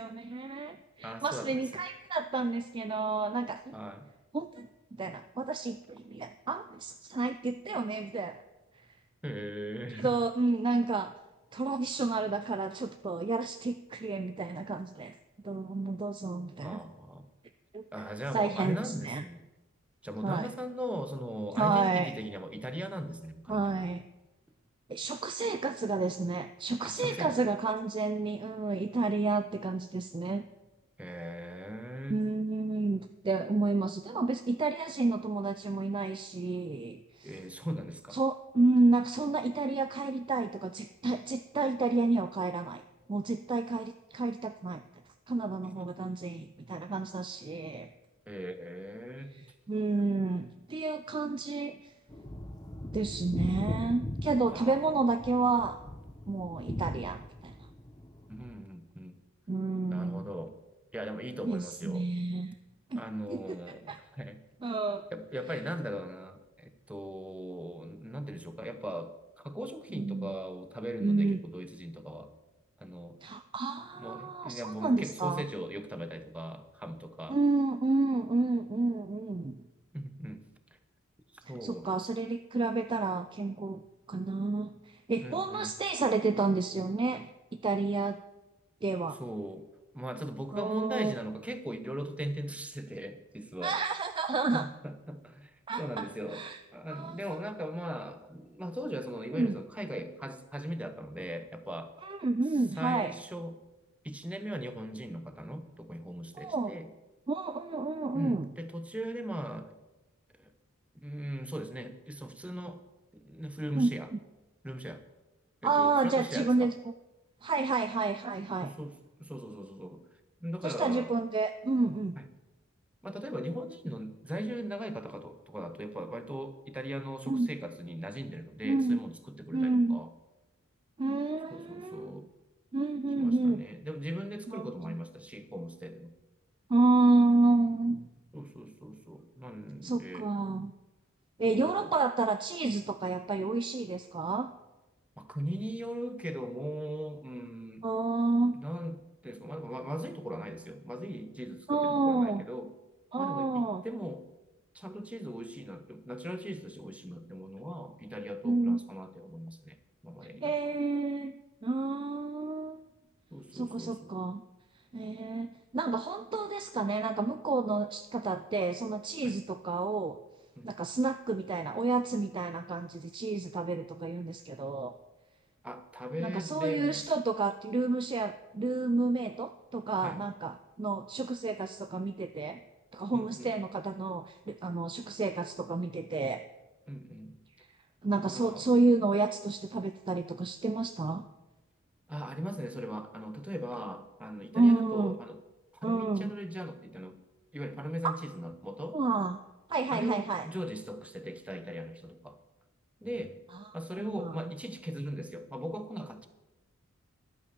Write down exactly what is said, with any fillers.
まあそれにかいめだったんですけど、なんか本当みたいな、私あんまりそうじゃないって言ったよねみたいな。へえ。けど、うん、なんかトラディショナルだからちょっとやらせてくれみたいな感じで、どうもどうぞみたいな。ああ、じゃあもうあれなんですね。じゃあもう旦那さんのそのアイデンティティ的にはもうイタリアなんですね。はい。食生活がですね、食生活が完全に、うん、イタリアって感じですね。へうーえ。んって思います。でも別にイタリア人の友達もいないし、えー、そうなんですか。そ、うん、なんかそんなイタリア帰りたいとか、絶対、絶対イタリアには帰らない。もう絶対帰り、帰りたくない。カナダの方が断然いいみたいな感じだし、えうん、っていう感じですね。けど食べ物だけはもうイタリアンみたいー、うんうんううん。なるほん。ど。いや、でもいいと思ですいますよ。ね。あのーはい。うん。や、やっぱりなんだろうな。えっと、なんて言うんでしょうか。やっぱ加工食品とかうんを食べるうので結構ん。ドイツ人とかは、あの、もああ、う、いや、そうなんでもう結構ソーセーすか。ジをよく食べたりとか、ハムとうか。んうんうんうんうん。うんうん。そっか、そうなんです。それに比べたら健康かな。え、うんうホームスん。テイされてたんですよね、イタリアでは。そう。まあちょっと僕が問題児なのか結構いろいろと転々としてて、実は。そうなんですよ。あ、でもなんかまあ、まあ当時はその、いわゆるそのうん、海外はじ初めてだったので、やっぱうんうん、は最い。初、いちねんめは日本人の方のとこにホームステイしうん、て、うんうんうん。うんうん。で、途中でまあ、うん、そうですね、そう普通のルームシェア、うん。ルームシェア、えっと、ああ、フラッじゃあトシェアですか。自分で、はいはいはいはいはい。そう、そうそうそうそうそう。だから、そしたら自分で、うんうん。はい。まあ、例えば日本人の在住長い方々とかだと、やっぱ割とイタリアの食生うん活に馴染んでるので、そういううんもの作ってくれたりとうん。か、うーん。そうそうそう、うんうしましんうん。たね。でも自分で作ることもありましたし、ホームステイでも。うーん。そうそうそうそう。なんそっで、か。え、ヨーロッパだそったらチーズとかやっぱり美味しいですか？う、まあ、国によるけども、うあん、あなんていうんですか、まあ、でもままずいところはないですよ。まずいチーズー、作ってるところはないけあど、まあでも言ってあ、も、ちゃんとチーズ美味しいなって、ナチュラルチーズとして美味しいなってものは、イタリアとフランうん。スかなって思いますね。今までにへだと。え、ああ、そうそうそっかそっそうそう。か。えー、なんか本当ですかね、なんか向こうの方って、そのチはい。ーズとかを、うん。なんかスナックみたいな、おやつみたいな感じでチーズ食べるとか言うんですけど、あ、食なんかべそういうれます。人とかってルームシェア、ルームメイトとか、はい。なんかの食生活とか見てて、とかホームステイうんうん。の方の、あの食生活とか見てて、うんなんかうん。そう、そうあいうのをおやつとして食べてたりとかしてました？あ、ありますね、それは。あの、例えば、あの、イタリアだと、うん、あの、パルミッジャーノ・うん。レッジャーノって言って、あの、いわゆるパルメザンチーズの素、ああ、はいはいあれをはいはい。常時ストックしてて、北イタリアの人とか。で、あまあ、それを、まあ、いあ、ちいち削るんですよ。まあ、僕はこんなの買っちゃう。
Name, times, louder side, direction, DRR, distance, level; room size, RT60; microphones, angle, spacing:
voice 1, 0.0-3.8 4.3-4.7 5.0-8.4 8.7-8.9 9.9-11.1 11.5-15.2 15.4-16.8 17.7-17.8 18.3-19.2 20.2-20.5 21.6-22.1 23.5-24.0 24.9-30.4 32.1-37.3 38.1-42.8 43.1-44.8 45.3-47.9 49.3-51.9 52.9-55.8 56.3-57.5 59.5-60.3 61.4-62.5 62.9-63.6 63.9-64.0 64.6-65.1 70.0-70.4 71.0-71.4 73.2-75.4 77.3-79.6 81.5-88.2 88.8-89.2 90.5-91.1 93.6-94.7 95.7-96.6 96.9-97.2 99.3-99.5 102.0-103.1 106.4-106.7 107.3-108.5 113.7-114.2 115.6-116.7 117.4-118.7 120.6-122.2 127.3-127.5 128.6-129.0 129.5-130.0 131.0-132.1 132.7-133.6 134.5-134.9 136.7-138.1 139.8-140.7 141.4-144.5 147.8-148.6 151.7-152.5 153.1-153.8 158.4-158.8 160.4-161.4 161.6-162.9 163.5-164.4 164.9-170.2 170.6-174.9 176.2-182.6 182.9-186.4 187.6-187.7 188.0-191.3 194.5-195.2 195.8-196.3 198.0-198.1 198.9-199.4 199.7-200.5 204.0-204.4, right 3 dB, 25° right, 10 dB, 0.3 m, -30 dB
voice 2, 1.0-1.8 3.7-4.1 9.2-10.1 16.6-17.3 17.9-19.4 20.0-23.9 26.8-27.5 31.0-32.2 37.2-38.2 48.3-49.3 54.5-54.9 58.3-59.2 59.9-60.6 60.9-62.1 63.0-64.4 65.1-72.3 72.8-73.2 73.9-77.4 79.9-80.4 81.3-81.9 85.2-85.8 89.2-89.7 89.9-93.8 94.5-101.9 102.8-103.6 104.0-106.9 108.1-109.7 110.4-110.5 110.9-112.8 113.1-114.1 114.6-115.0 115.6-116.7 118.6-118.9 119.2-120.0 120.4-121.2 123.0-130.1 131.5-132.3 133.2-136.1 138.3-140.3 141.4-141.9 145.2-147.9 148.6-149.0 149.2-152.7 153.2-154.2 154.7-159.8 160.0-160.7 163.3-164.1 169.2-169.4 170.6-170.7 175.6-177.1 180.0-180.3 183.1-183.5 186.9-187.4 188.3-188.7 192.1-195.4 195.7-197.2 197.5-199.0 199.9-202.4 203.0-203.4 203.7-206.3, equal, 5° right, 9 dB, 0.8 m, -39 dB
sound 1, 52.1-58.5, left 1 dB, 20° left, 1.0 m, -39 dB
11.5 x 8.4 x 6.9 m, 1.1 s
head